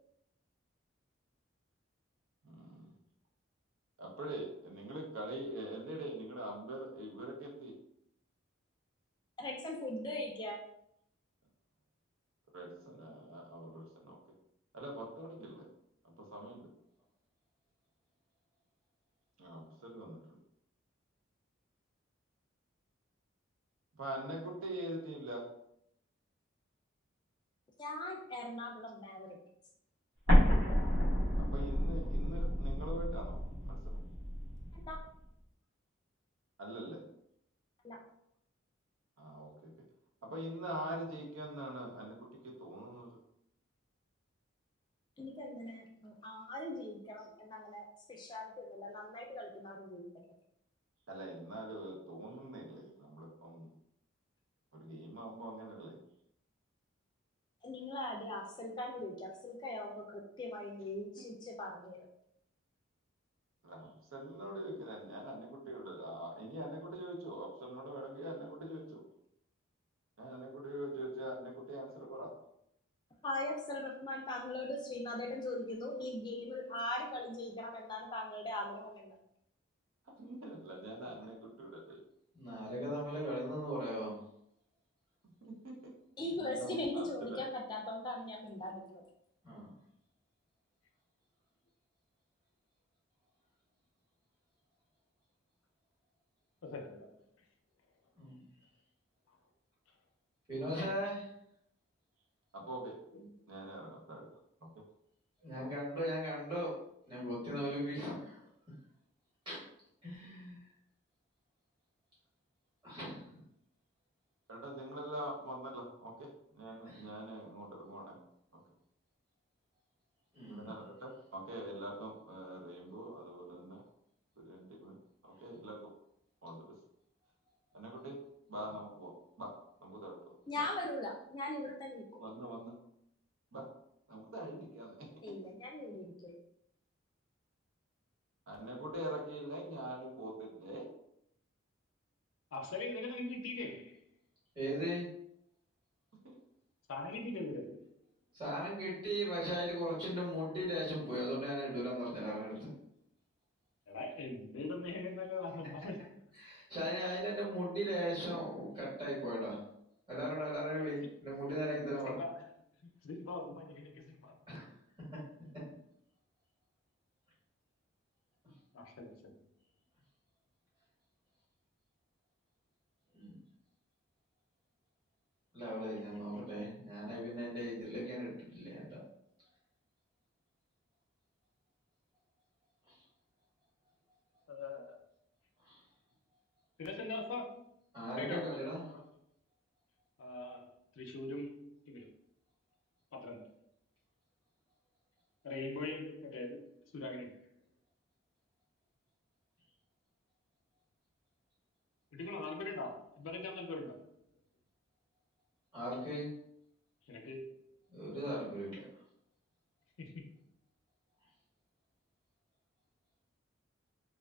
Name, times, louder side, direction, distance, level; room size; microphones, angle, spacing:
voice 1, 2.4-2.9 4.0-7.7 12.5-14.2 14.7-15.7 16.0-16.7 19.4-20.4 23.9-25.4 31.4-34.0 36.6-37.1 39.2-39.7 40.2-43.2 51.1-53.7 54.7-56.0 63.6-69.0 70.2-72.3 80.1-82.0 85.4-85.9 86.9-87.4 102.5-103.0 103.5-104.3 114.5-116.3 116.5-118.2 118.5-118.6 120.5-123.8 124.4-125.0 125.2-125.9 126.4-126.6 127.7-128.2 128.5-129.1 129.4-129.5 129.8-130.2 132.2-132.7 133.5-133.7 134.1-135.1 138.5-140.9 146.2-146.4, right 1 dB, 90° right, 0.6 m, -44 dB
voice 2, 9.4-10.6 27.8-29.4 34.7-35.0 37.8-38.0 45.2-50.2 57.6-62.1 73.2-79.1 86.2-89.0 130.5-132.2 135.2-136.3, left 1 dB, 20° left, 0.3 m, -41 dB
Explosion, 30.3-35.0, equal, 60° right, 1.2 m, -30 dB
voice 3, 82.3-84.2 86.3-86.8 89.4-89.7 98.2-98.4 100.5-101.3 105.4-106.8 107.1-108.4 109.4-109.6 110.0-110.6 112.8-113.4 116.8-117.0 120.3-120.7 144.5-145.1 148.3-152.7 156.4-159.6 160.1-162.2 164.5-164.7 165.1-165.2 173.1-173.4 175.5-179.0 185.7-185.8 187.9-188.8 205.7-206.3 207.9-208.9, equal, 25° right, 1.2 m, -38 dB
voice 4, 96.6-97.1 103.1-103.3 142.5-144.0 146.9-147.8 153.9-156.1 161.7-162.5 163.0-164.4 168.7-169.4 176.1-176.2 184.5-185.0 186.8-187.7 188.2-189.0 190.2-190.7 191.0-192.1 193.1-193.5 195.4-197.4 202.1-204.1 207.1-207.5 210.0-210.3, left 3 dB, 85° left, 0.4 m, -42 dB
2.4 x 2.3 x 2.3 m
head